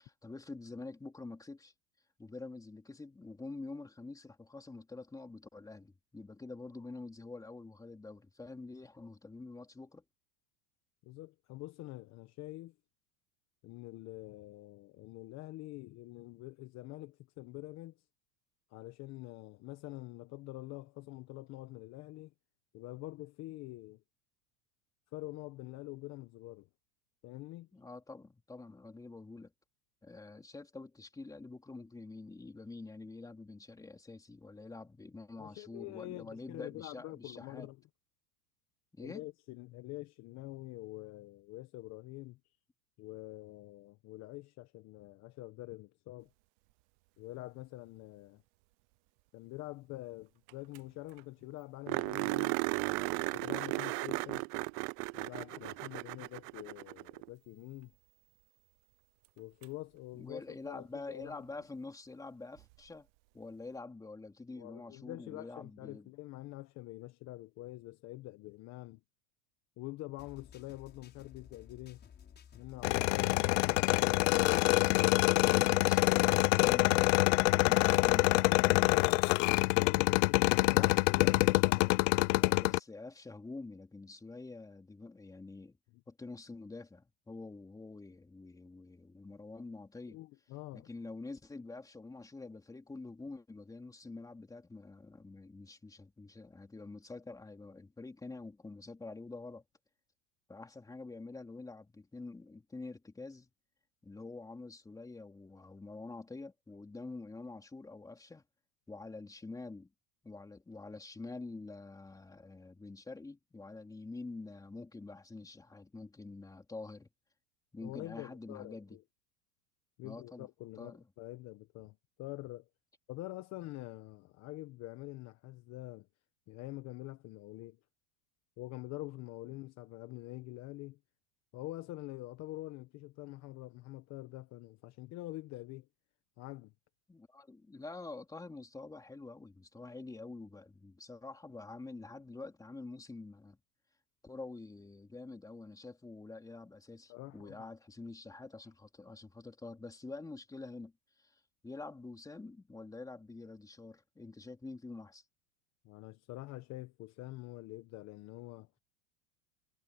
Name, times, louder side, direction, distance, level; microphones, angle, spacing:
voice 1, 0.0-1.7 2.2-10.0 27.7-29.5 30.0-37.7 38.9-39.2 60.1-63.1 63.3-66.1 82.3-85.8 86.1-90.2 90.7-99.6 100.5-103.5 104.0-108.4 108.9-109.9 110.2-117.1 117.7-119.0 120.0-120.5 120.7-121.1 137.1-143.6 144.2-150.9 151.2-155.2, left 3 dB, 10° left, 3.0 m, -47 dB
voice 2, 11.0-12.7 13.6-18.0 18.7-22.3 22.7-24.0 25.1-26.7 27.2-27.7 35.4-37.8 39.0-42.4 43.0-46.3 47.2-48.4 49.3-52.5 53.2-54.4 55.1-57.9 59.4-61.4 64.6-69.0 69.8-72.0 72.5-74.2 78.3-82.2 90.1-90.9 117.8-119.0 120.0-122.7 123.1-126.1 126.5-127.8 128.6-131.0 131.5-135.9 136.4-136.7 147.1-147.7 155.8-158.7, left 18 dB, 40° left, 1.2 m, -46 dB
sound 1, 50.5-50.6 50.8-50.9 51.2-51.3 51.9-57.3 59.6-59.7 62.6-62.7, right 28 dB, 45° right, 0.5 m, -35 dB
sound 2, 70.2-75.5, left 8 dB, 25° left, 6.0 m, -54 dB
sound 3, 72.8-82.8, left 23 dB, 65° left, 0.5 m, -26 dB
supercardioid pair, 135°, 40 cm